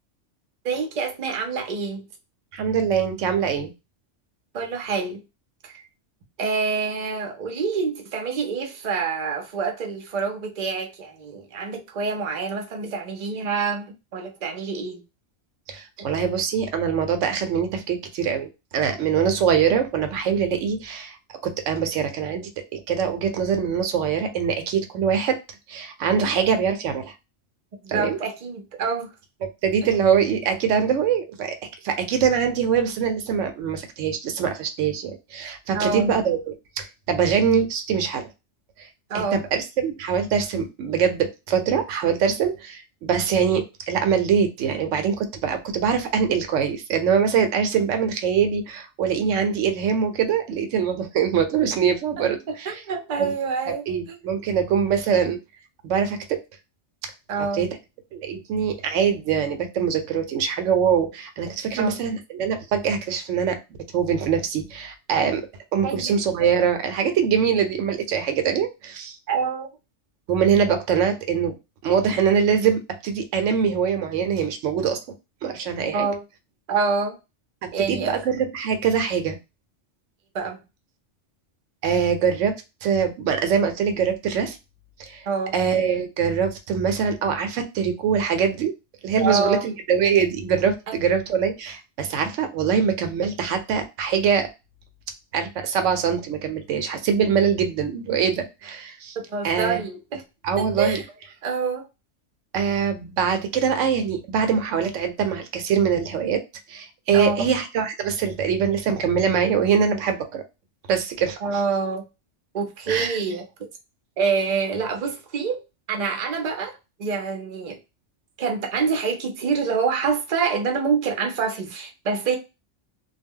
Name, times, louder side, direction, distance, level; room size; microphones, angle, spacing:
voice 1, 0.6-2.0 4.5-5.2 5.6-5.8 6.4-15.0 16.0-16.1 27.8-29.1 35.7-36.1 39.1-39.4 52.7-54.2 57.3-57.7 61.8-62.0 65.8-66.1 69.3-69.7 75.9-76.2 76.7-77.2 77.7-78.2 80.3-80.6 85.3-85.5 89.2-89.6 90.9-91.0 99.3-100.2 100.6-101.0 101.4-101.8 107.1-107.4 111.4-112.0 112.5-113.7 114.2-115.6 115.9-117.8 118.4-122.4, right 5 dB, 45° right, 0.6 m, -26 dB
voice 2, 2.5-3.7 15.7-21.2 21.4-25.4 25.7-27.1 27.9-28.2 29.6-31.5 31.8-38.3 38.8-38.9 39.1-52.8 53.2-53.3 53.7-55.4 55.8-56.4 57.5-57.7 58.1-63.6 63.9-65.5 65.7-69.2 70.3-71.5 71.8-75.0 75.4-76.1 77.6-79.4 81.8-82.5 82.8-84.6 85.0-85.3 85.5-88.7 89.0-94.5 95.3-99.2 99.4-99.8 100.4-101.0 102.5-106.4 106.7-110.4 110.9-111.4 112.9-113.2, right 7 dB, 85° right, 0.9 m, -23 dB
2.2 x 2.1 x 3.5 m
omnidirectional pair, 1.2 m